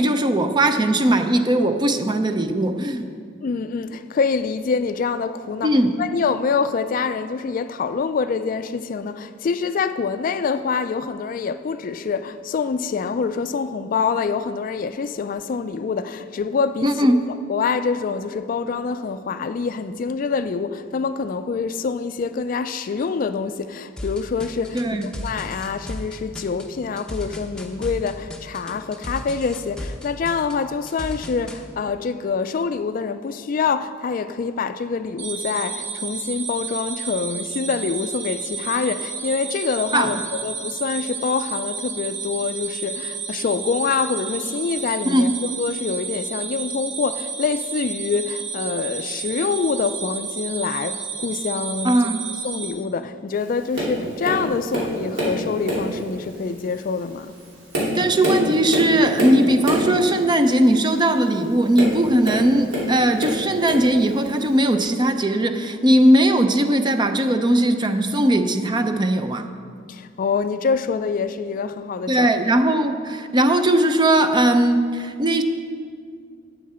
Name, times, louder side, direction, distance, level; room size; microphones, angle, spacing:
voice 1, 0.0-3.1 5.6-5.9 16.8-17.2 24.7-25.1 39.9-40.1 45.1-45.3 51.8-52.2 57.9-69.5 72.1-75.4, right 1 dB, 25° right, 0.5 m, -19 dB
voice 2, 3.4-5.7 6.0-17.2 17.5-24.8 25.2-52.1 52.4-57.3 69.9-72.3, left 5 dB, 45° left, 0.3 m, -25 dB
sound 1, 24.0-31.6, equal, 5° left, 0.8 m, -34 dB
sound 2, 35.2-52.7, right 6 dB, 45° right, 1.5 m, -31 dB
Tap, 53.7-54.0 54.2-55.4 55.7-56.0 56.7-56.8 57.4-59.9 61.7-62.9 63.2-63.9 64.7-64.8, equal, 75° right, 2.9 m, -24 dB
11.0 x 8.5 x 4.3 m
head